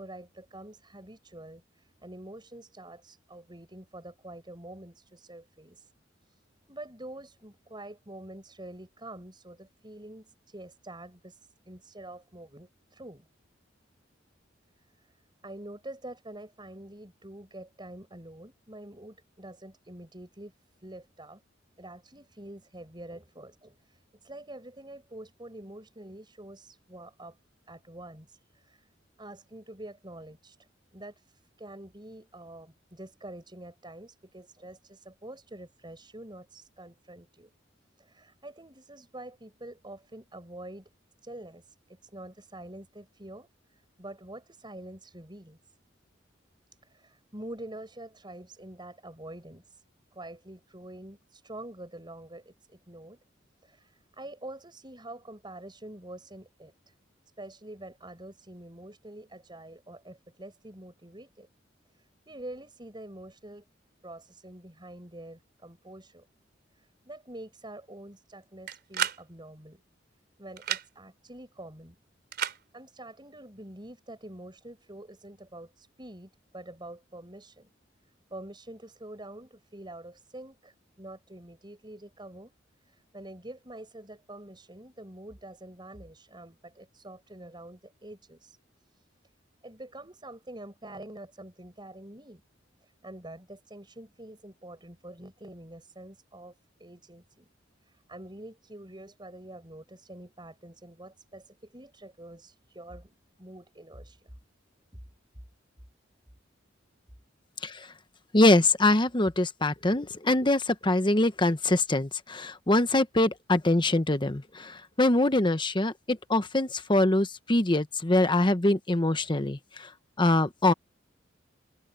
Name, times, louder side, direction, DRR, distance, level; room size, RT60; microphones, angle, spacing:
voice 1, 0.0-5.9 6.3-6.4 6.7-13.3 15.0-15.1 15.4-20.5 20.8-21.4 21.8-27.4 27.7-28.9 29.2-30.7 30.9-37.5 38.0-40.9 41.2-45.7 46.8-49.8 50.1-53.2 53.6-56.9 57.4-61.5 61.9-63.6 64.0-66.3 66.7-69.8 70.4-72.0 72.7-77.7 78.3-82.5 82.8-88.6 88.9-89.1 89.6-92.4 92.8-97.5 97.8-104.3, right 1 dB, 25° right, 7.1 m, -46 dB
sound 1, 68.7-69.2 70.6-70.8 72.3-72.6, right 8 dB, 55° right, 3.8 m, -30 dB
voice 2, 108.3-119.6 120.2-120.7, left 2 dB, 25° left, 1.1 m, -24 dB
open air
head